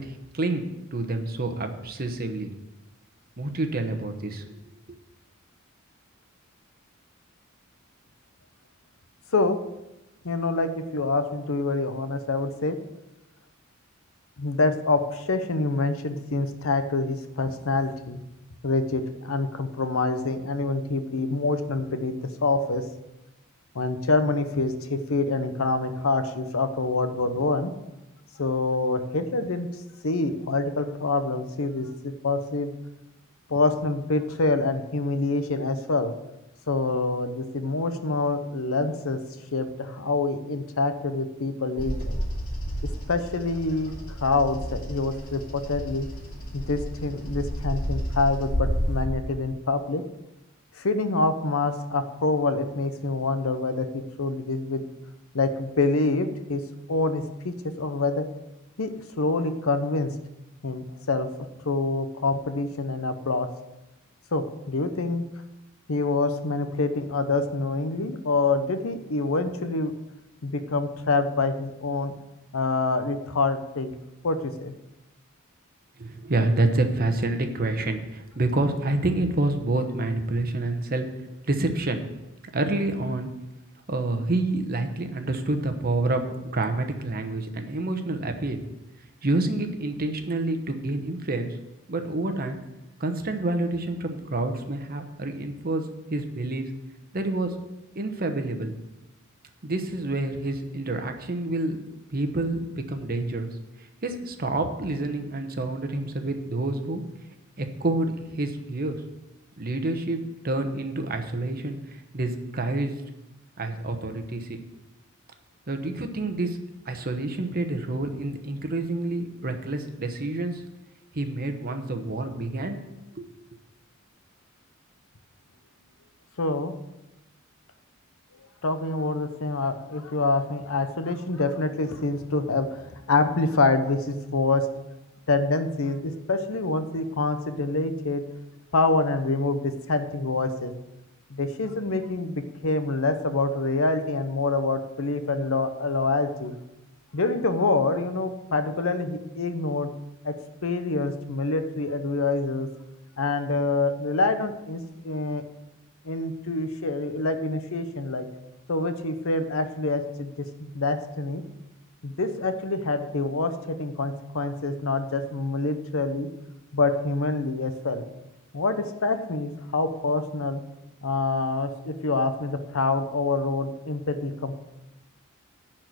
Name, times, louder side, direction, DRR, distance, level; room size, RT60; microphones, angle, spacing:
voice 1, 0.0-2.5 3.4-4.5 76.0-81.0 81.5-82.0 82.5-83.3 83.9-86.2 86.5-88.6 89.2-91.6 91.9-92.6 93.0-95.8 96.1-96.7 97.1-97.5 97.9-98.7 99.6-101.8 102.1-103.6 104.0-107.0 107.6-109.0 109.6-113.0 113.6-114.6 115.7-116.6 116.8-120.6 121.1-122.8 123.1-123.3, right 2 dB, 45° right, 6 dB, 1.0 m, -28 dB
voice 2, 10.2-12.8 14.4-18.2 18.6-22.8 23.7-27.7 28.4-29.7 30.0-32.7 33.5-36.1 36.7-39.2 39.5-42.2 43.1-43.9 44.2-46.1 46.5-50.0 50.8-54.8 55.3-56.6 56.9-58.2 58.8-60.1 60.6-61.3 61.6-63.5 64.3-65.3 65.9-69.9 70.4-72.1 72.5-73.9 74.2-74.7 126.4-126.7 128.6-134.7 135.3-138.2 138.7-140.7 141.3-146.5 147.1-149.9 150.2-150.3 150.6-152.7 153.2-155.4 156.0-158.3 158.7-161.4 162.0-166.3 166.7-168.1 168.5-170.6 171.0-174.6, left 3 dB, 80° left, 10 dB, 0.8 m, -26 dB
Bird vocalization bird call bird song, 41.8-49.0, equal, 45° left, 2.5 m, -31 dB
10.5 x 4.5 x 8.0 m, 0.96 s
head